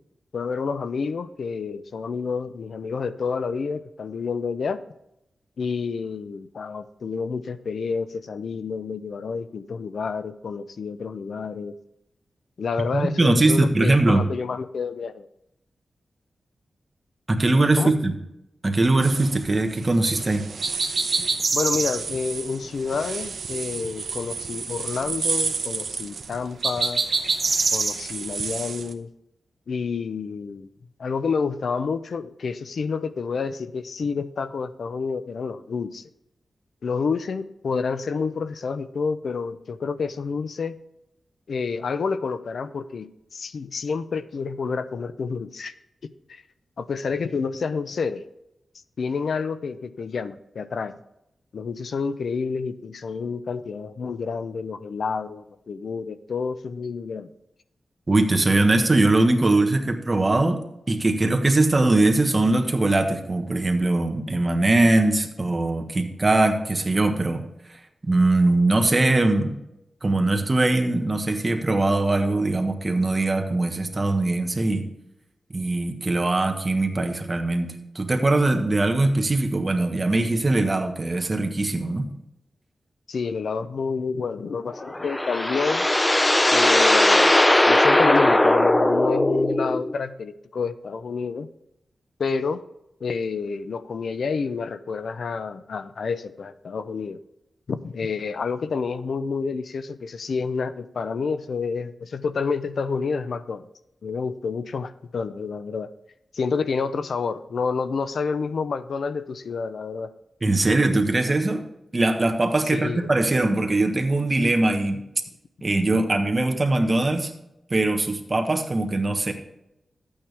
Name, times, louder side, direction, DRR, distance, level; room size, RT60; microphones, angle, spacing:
voice 1, 0.3-4.8 5.6-11.8 12.6-15.3 17.8-17.9 21.5-27.0 27.7-29.1 29.7-30.7 31.0-36.1 36.8-40.8 41.5-45.7 46.0-46.4 46.8-48.2 49.0-51.0 51.5-57.3 83.1-85.9 86.5-87.4 87.7-91.5 92.2-92.6 93.0-97.2 97.7-103.7 104.0-105.9 106.3-110.1 112.6-113.1, left 5 dB, 75° left, 13 dB, 0.5 m, -29 dB
voice 2, 12.9-14.2 17.3-18.1 18.6-20.5 58.1-67.4 68.0-69.6 70.0-74.8 75.5-82.1 110.4-111.6 111.9-115.0 115.6-117.3 117.7-119.3, right 2 dB, 30° right, 5 dB, 1.3 m, -21 dB
sound 1, 19.0-28.9, right 5 dB, 75° right, 0.8 m, -33 dB
sound 2, 20.6-22.0 26.6-28.0, right 4 dB, 55° right, 1.3 m, -24 dB
sound 3, 84.7-89.9, left 1 dB, 20° left, 0.5 m, -19 dB
12.5 x 8.7 x 3.4 m, 0.85 s
wide cardioid pair, 100°, 0 cm